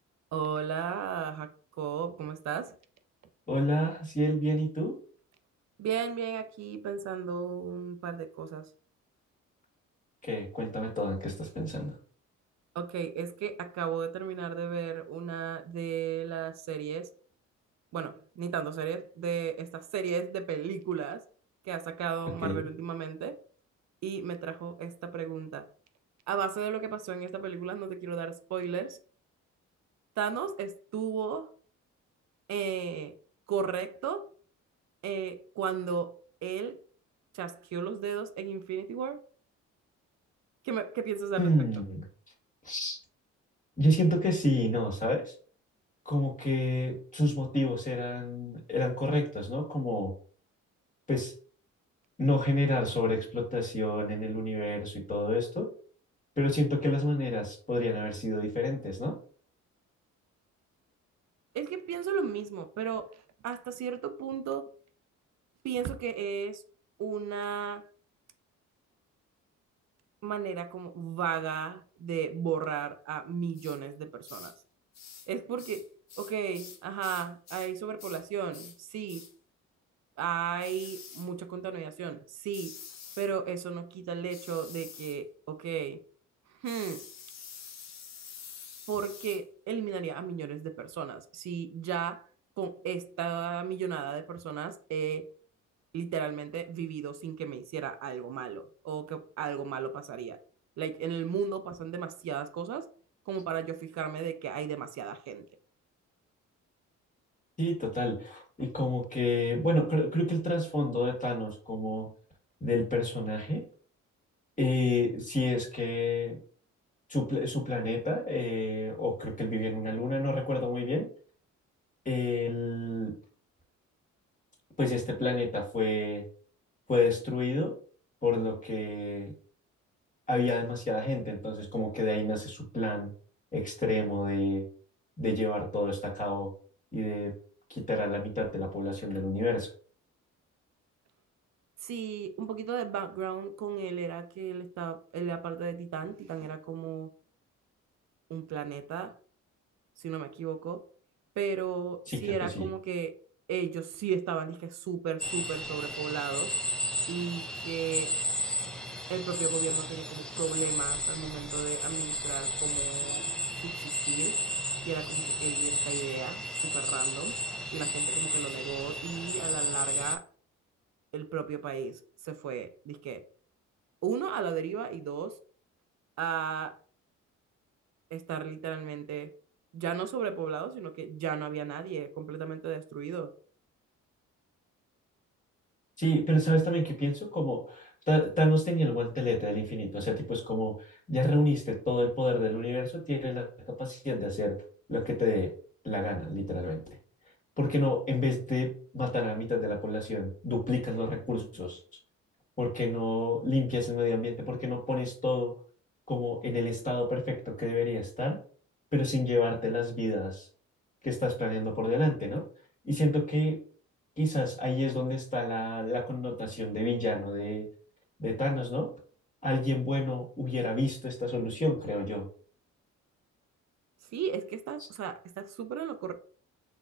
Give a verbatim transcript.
Hola, Jacob, ¿cómo estás? Hola, Ciel, bien, ¿y tú? Bien, bien, aquí pensando un par de cosas. ¿Qué? Cuéntame todo, ¿en qué estás pensando? Ok, es que acabo de terminar de ver una de las series, bueno, ni tanto series, de estas series de películas que ha sacado Ok. Marvel últimamente y me trajo esta pregunta. A base de lo que pasó en esta película, no te quiero dar spoilers. ¿Thanos estuvo eh, correcto eh, cuando él chasqueó los dedos en Infinity War? ¿Qué, me- qué piensas al respecto? Hmm, Yo siento que sí, ¿no? ¿Sabes? Como que sus motivos eran, eran correctos, ¿no? Como, pues, no generar sobreexplotación en el universo y todo esto, pero siento que las maneras podrían haber sido diferentes, ¿no? Es que pienso lo mismo, pero hasta cierto punto pienso que es una manera como vaga de borrar a millones de personas. Es porque, ok, ajá, hay sobrepoblación, sí, hay mucha contaminación, sí, pero eso no quita el hecho de que, ok, hmm, porque eliminaría a millones de personas. Si ya con esta millonada de personas he literalmente vivido sin que me hiciera algo malo o que algo malo pasaría. Like, en el mundo pasan demasiadas cosas como para yo fijarme de que hay demasiada gente. Sí, total. Y como que, bueno, creo, creo que el trasfondo de Thanos como del personaje, eh, si es que su, pla- su planeta, eh, o creo que él vivía en una luna, no recuerdo muy bien. El- pues este planeta fue, fue destruido por lo que había demasiada gente, entonces como que de ahí nace su plan extremo de, de llevar todo esto a cabo y de quitar a la mitad de la población del universo. Sí, un poquito de background con él era que él estaba, él era parte de Titán. Titán era como un planeta, si no me equivoco, pero Sí, sí creo que era como sí. que ellos sí estaban, dije, súper, súper sobrepoblados y que el propio gobierno tenía como problemas al momento de administrar cómo subsistir y era como que él dio esta idea súper random y la gente como que lo negó y a la larga el propio país se fue, dije, uno a la deriva y dos a estar literalmente ya no sobrepoblado, sino que ya no había nadie, completamente destruido. Sí, pero ¿sabes también qué pienso? Como Ta- Thanos tenía el guantelete del infinito, o sea, tipo es como ya reuniste todo el poder del universo, tienes la capacidad de hacer lo que te dé la gana, literalmente. ¿Por qué no, en vez de matar a la mitad de la población, duplicas los recursos? ¿Por qué no limpias el medio ambiente? ¿Por qué no pones todo como en el estado perfecto que debería estar, pero sin llevarte las vidas que estás planeando por delante, ¿no? Y siento que quizás ahí es donde está la, la connotación de villano de, de Thanos, ¿no? Alguien bueno hubiera visto esta solución, creo yo. Sí, es que estás, o sea, estás súper en lo correcto.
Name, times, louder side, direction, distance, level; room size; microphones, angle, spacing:
voice 1, 0.3-1.5 1.8-2.7 5.8-8.7 12.7-17.1 17.9-21.2 21.6-23.4 24.0-25.7 26.3-29.0 30.2-31.5 32.5-33.2 33.5-34.3 35.0-36.1 36.4-36.8 37.3-39.2 40.6-41.5 61.5-63.1 63.4-64.7 65.6-66.6 67.0-67.9 70.2-74.5 75.3-75.8 76.2-79.2 80.2-82.8 83.2-86.0 86.6-87.0 88.9-92.3 92.6-95.3 95.9-100.4 100.8-102.9 103.3-105.4 141.8-147.1 148.3-149.2 150.0-150.8 151.4-153.1 153.5-156.5 157.1-158.2 159.1-163.3 163.6-164.4 164.8-167.4 167.7-170.2 171.1-173.2 174.0-175.4 176.2-176.8 178.1-179.3 179.7-183.3 224.1-226.1, right 7 dB, 60° right, 0.5 m, -34 dB
voice 2, 3.5-5.0 10.2-12.0 22.4-22.6 41.4-42.1 42.6-43.0 43.8-45.3 46.0-50.1 51.1-51.3 52.2-55.7 56.4-59.2 107.6-112.1 112.6-113.6 114.6-116.4 117.1-121.1 122.0-123.2 124.8-126.2 126.9-127.7 128.2-129.3 130.3-133.1 133.5-134.7 135.2-136.5 136.9-137.3 137.7-139.7 152.1-152.7 186.0-194.6 194.9-195.5 195.8-196.8 197.6-201.8 202.6-205.5 206.1-208.4 208.9-210.5 211.0-212.4 212.8-213.6 214.2-217.7 218.2-218.9 219.4-222.2, left 1 dB, 25° left, 1.6 m, -29 dB
sound 1, 73.6-73.8 74.2-74.6 74.9-75.3 75.6-77.7 78.0-78.2 78.5-78.8 79.1-79.3 80.6-81.3 82.5-83.3 84.3-85.2 86.7-89.4, left 7 dB, 60° left, 0.8 m, -47 dB
sound 2, 155.2-170.2, equal, 5° left, 0.5 m, -33 dB
4.1 x 3.5 x 2.5 m
cardioid pair, 90°, 30 cm